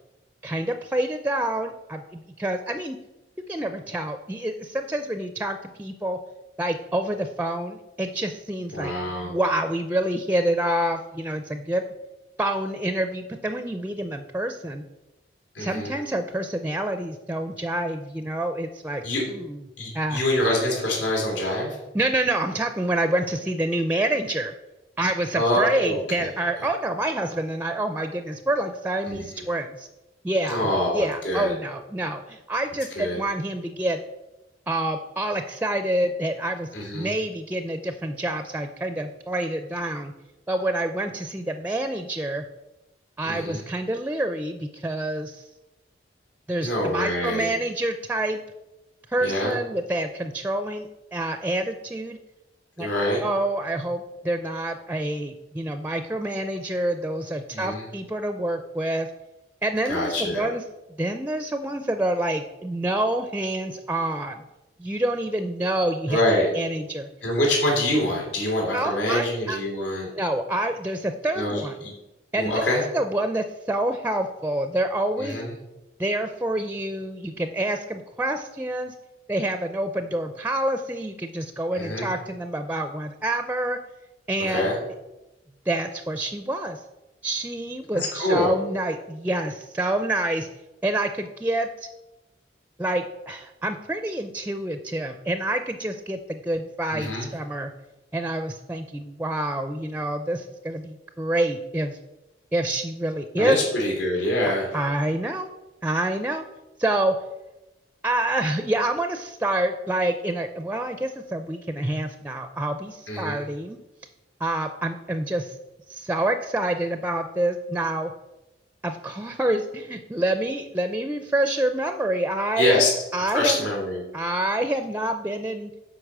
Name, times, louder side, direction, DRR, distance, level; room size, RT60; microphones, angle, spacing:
voice 1, 0.4-3.0 3.5-6.2 6.6-8.9 9.2-11.8 12.4-14.8 15.6-19.6 19.9-20.2 21.9-24.5 25.0-29.9 30.2-30.7 30.9-34.0 34.7-40.1 40.5-42.4 43.2-45.4 46.5-48.4 49.1-52.2 52.8-52.9 53.2-59.1 59.6-60.6 61.0-64.4 64.8-66.2 66.5-67.1 68.7-69.6 70.1-71.8 72.3-72.6 72.9-75.4 76.0-78.9 79.3-83.8 84.3-84.7 85.7-86.8 87.2-90.5 90.8-91.9 92.8-97.7 98.1-102.0 102.5-103.6 104.7-105.5 105.8-106.4 106.8-107.2 108.0-113.8 114.4-115.6 115.9-118.1 118.8-123.7 124.1-125.7, right 1 dB, 10° right, 7 dB, 0.4 m, -27 dB
voice 2, 8.7-9.3 15.5-15.9 19.0-19.2 19.8-21.8 25.3-26.3 29.1-29.4 30.5-31.5 32.9-33.2 36.7-37.1 43.2-43.6 46.6-47.5 49.2-49.6 52.8-53.2 57.5-57.8 59.9-60.5 66.1-66.5 67.2-70.1 71.3-71.9 72.4-72.8 75.2-75.5 81.7-82.1 84.5-84.8 88.1-88.5 96.9-97.3 103.4-104.7 113.1-113.4 122.6-122.9 123.3-124.0, left 1 dB, 90° left, -3 dB, 3.1 m, -25 dB
8.1 x 5.3 x 7.3 m, 0.99 s
head